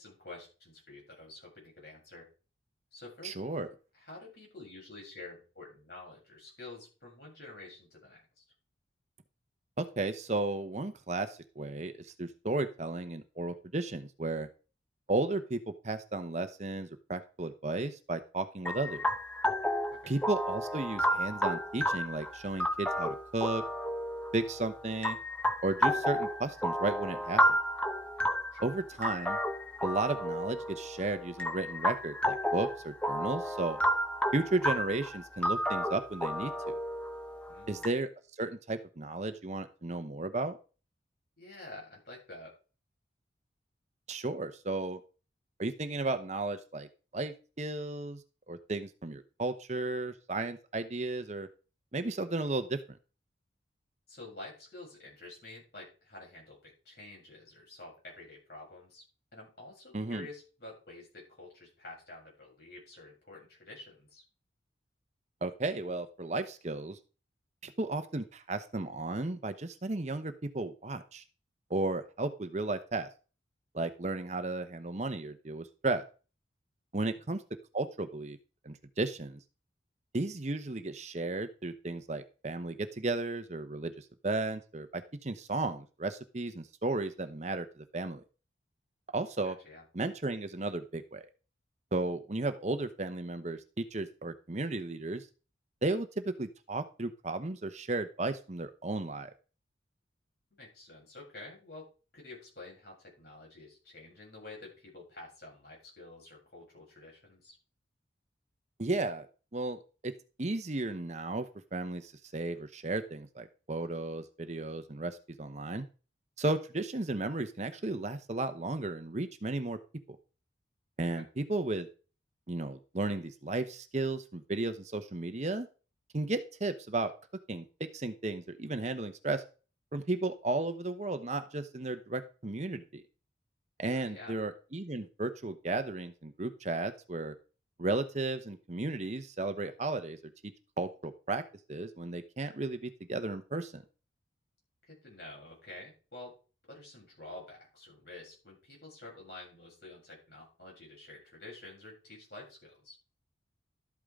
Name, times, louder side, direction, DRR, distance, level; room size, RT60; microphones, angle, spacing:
voice 1, 0.0-2.3 2.9-3.3 3.9-8.4 19.9-20.1 28.5-28.7 37.5-37.9 41.4-42.5 54.1-59.0 59.3-64.2 77.0-77.2 89.4-89.8 100.5-107.6 121.1-121.2 133.9-134.4 144.8-146.4 146.7-153.0, left 2 dB, 55° left, -2 dB, 7.8 m, -49 dB
voice 2, 3.2-3.7 9.8-14.5 15.1-19.0 20.1-23.6 24.3-25.2 25.6-27.4 28.6-29.4 29.8-33.8 34.3-36.7 37.7-38.1 38.4-40.6 44.1-45.0 45.6-46.9 47.1-48.2 48.5-51.5 51.9-52.8 59.9-60.3 65.4-67.0 67.6-71.2 71.7-73.1 73.7-76.0 76.9-77.4 77.7-78.4 78.6-79.4 80.1-88.2 89.1-89.6 89.9-91.3 91.9-95.3 95.8-99.3 108.8-110.1 110.4-115.9 116.4-119.8 120.1-120.2 121.0-121.9 122.5-125.7 126.1-127.1 127.5-129.4 129.9-133.0 133.8-137.3 137.8-141.4 141.7-143.8, right 2 dB, 35° right, 9 dB, 0.9 m, -34 dB
sound 1, 18.7-37.9, equal, 5° left, 0.9 m, -32 dB
13.0 x 8.6 x 3.7 m, 0.34 s
head